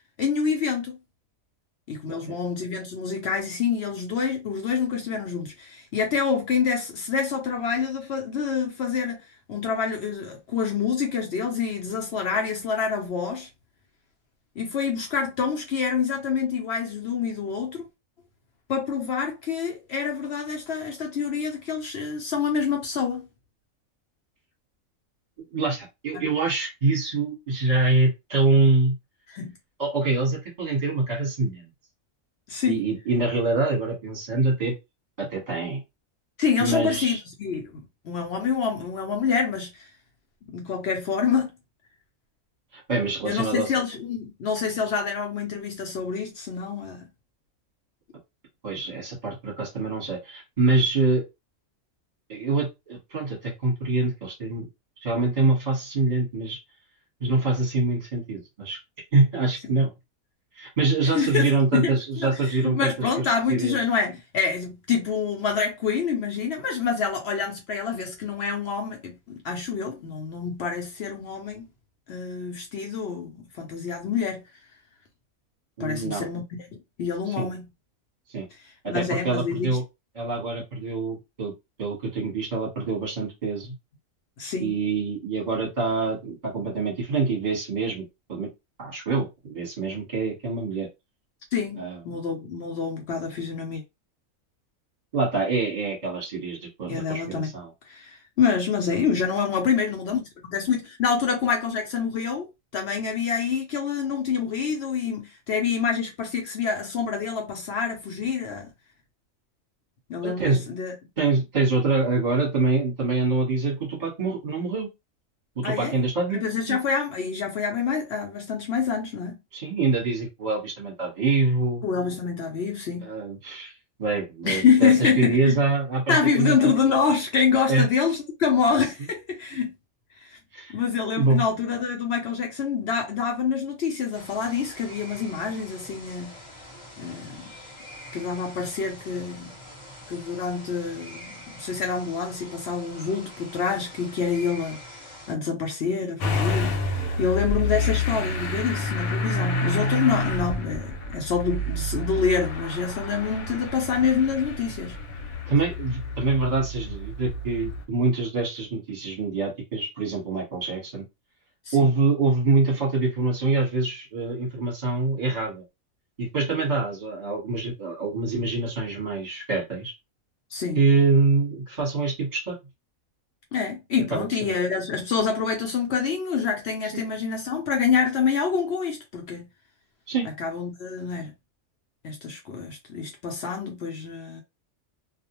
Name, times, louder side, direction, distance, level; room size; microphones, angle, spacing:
voice 1, 0.2-1.0 1.9-9.2 9.5-13.5 14.6-17.9 18.7-23.3 26.1-26.2 29.3-29.5 32.5-32.8 36.4-39.9 40.5-41.5 43.3-47.0 59.6-59.8 61.1-71.7 72.1-74.4 75.8-76.6 77.0-77.7 78.9-79.8 84.4-84.7 91.5-93.8 96.9-97.5 97.9-108.7 110.1-110.9 115.6-115.9 116.3-119.3 121.8-123.1 124.4-125.6 126.1-129.7 130.2-130.4 130.7-136.3 137.0-137.5 138.1-139.5 140.1-144.8 145.3-155.0 161.7-161.9 170.5-170.8 173.5-179.5 180.4-181.3 182.0-184.4, left 6 dB, 65° left, 0.7 m, -26 dB
voice 2, 25.5-28.9 29.8-31.6 32.7-34.7 35.2-35.8 36.6-37.2 42.7-43.7 48.6-51.2 52.3-54.7 55.0-56.6 57.2-58.8 59.1-59.9 60.6-63.8 75.8-76.3 77.4-77.5 78.3-78.5 78.8-79.8 80.1-81.5 81.8-83.7 84.6-88.0 88.3-88.5 88.8-90.9 91.8-92.0 95.1-97.7 110.2-110.6 111.2-114.9 115.6-116.4 116.7-116.8 119.5-121.8 123.0-123.7 124.0-126.7 127.7-127.9 130.5-130.8 131.2-131.4 155.5-161.0 161.7-165.6 166.2-169.9 170.7-172.6 174.1-174.5 176.9-177.0 180.1-180.3, right 3 dB, 35° right, 1.0 m, -25 dB
sound 1, 134.1-145.3, left 1 dB, 30° left, 0.7 m, -45 dB
Motor vehicle (road) / Engine starting, 146.2-157.8, left 2 dB, 85° left, 1.0 m, -28 dB
2.4 x 2.0 x 2.9 m
omnidirectional pair, 1.4 m